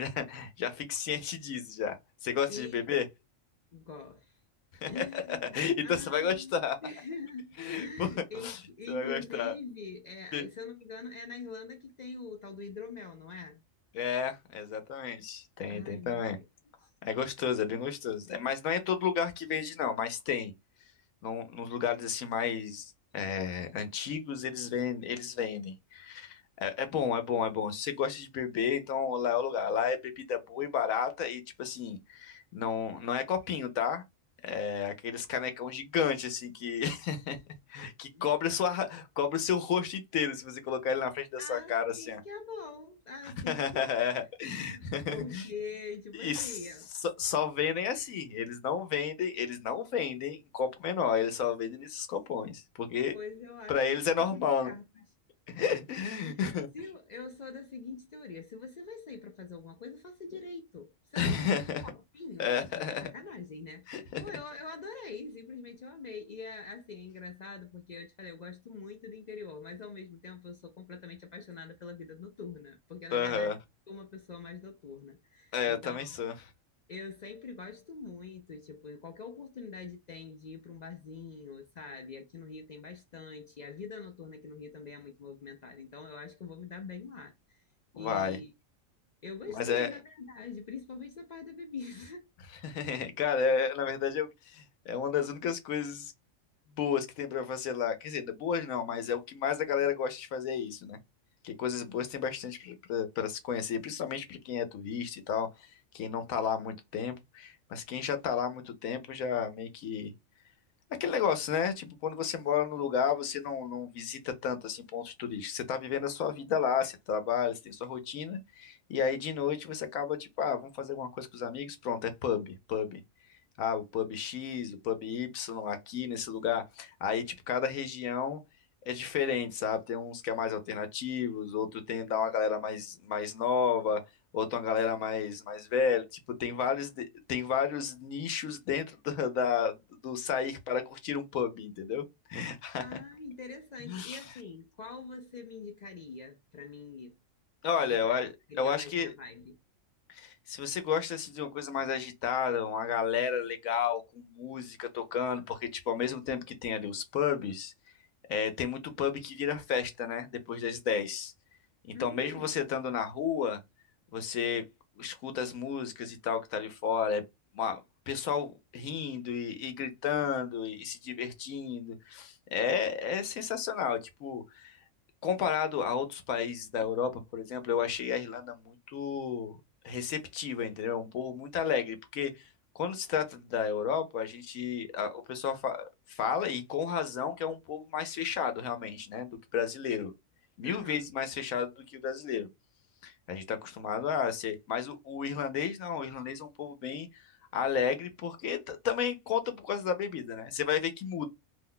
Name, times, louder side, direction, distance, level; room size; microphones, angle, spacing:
voice 1, 0.0-2.0 2.2-3.0 4.8-6.8 7.6-8.1 8.4-8.6 8.9-9.6 10.3-10.4 13.9-16.4 17.0-20.5 21.2-34.0 34.4-37.4 37.7-42.2 43.2-45.4 46.2-46.6 47.0-53.1 53.7-54.7 55.5-56.7 61.2-61.8 62.4-63.1 63.9-64.2 73.1-73.6 75.5-76.3 88.0-88.4 89.5-89.9 92.6-96.1 96.8-101.0 101.4-105.5 105.9-110.1 111.0-123.0 123.6-128.4 128.9-134.0 134.3-143.0 143.8-144.2 147.6-148.3 148.6-149.1 150.1-157.7 158.3-161.3 162.0-163.6 164.1-164.6 165.0-167.2 167.5-174.8 175.2-179.6 179.8-182.4 182.8-190.1 190.6-192.5 193.0-197.2 197.5-201.3, left 7 dB, 85° left, 1.1 m, -32 dB
voice 2, 2.5-3.0 3.7-4.4 4.8-13.6 15.7-16.5 16.8-16.9 38.1-38.3 41.4-43.9 44.5-46.9 53.1-55.0 56.2-56.5 56.7-73.5 73.9-76.2 76.9-87.6 87.9-88.5 89.2-92.2 142.8-147.2 147.8-148.2 148.5-149.6 161.9-162.5 190.6-191.1, left 5 dB, 65° left, 0.4 m, -44 dB
2.8 x 2.1 x 3.7 m
omnidirectional pair, 1.4 m